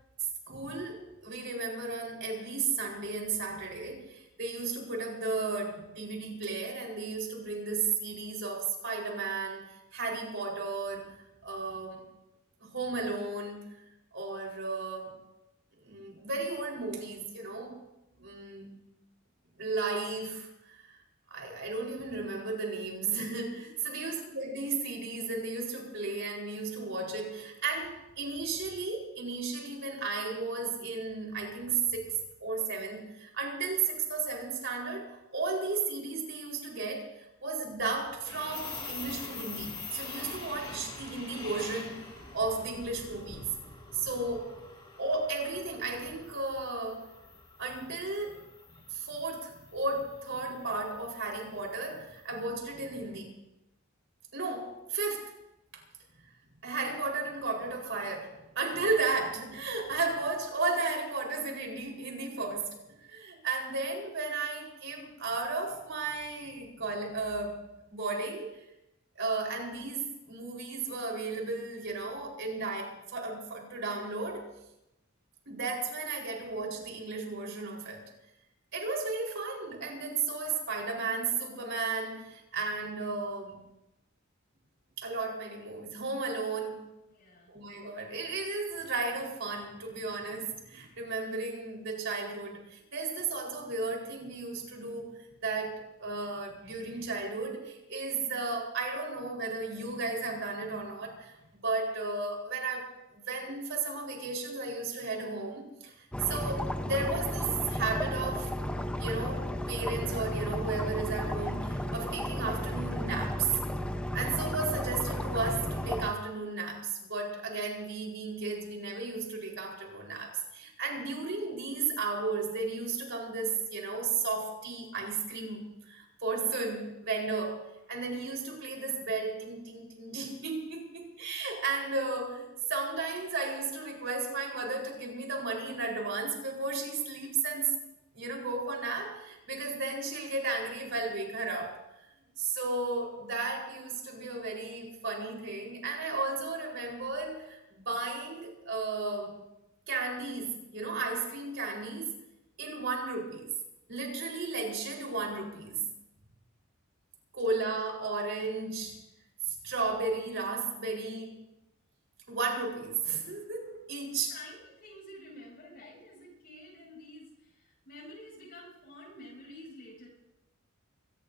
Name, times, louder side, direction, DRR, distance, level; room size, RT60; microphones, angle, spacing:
voice 1, 0.5-12.1 12.6-13.8 14.1-15.2 15.8-17.8 18.2-18.8 19.6-20.9 21.3-43.5 43.9-44.6 45.0-47.1 47.6-48.5 48.9-53.4 54.3-55.3 55.7-55.8 56.6-68.6 69.2-74.5 75.5-78.1 78.7-83.7 85.0-86.9 87.5-95.1 95.4-108.5 109.0-113.5 114.1-137.7 138.1-141.8 142.4-149.4 149.9-152.1 152.6-153.5 153.9-155.8 157.3-159.0 159.5-161.4 162.3-164.3, right 3 dB, 65° right, 0 dB, 4.4 m, -34 dB
voice 2, 23.8-24.2 87.1-87.5 146.1-146.3 164.3-170.1, left 1 dB, 50° left, -5 dB, 7.0 m, -50 dB
sound 1, 38.2-52.3, left 3 dB, 25° left, 2.7 m, -45 dB
sound 2, 106.1-116.1, equal, 5° left, 0.8 m, -33 dB
24.0 x 18.5 x 2.7 m, 0.91 s
head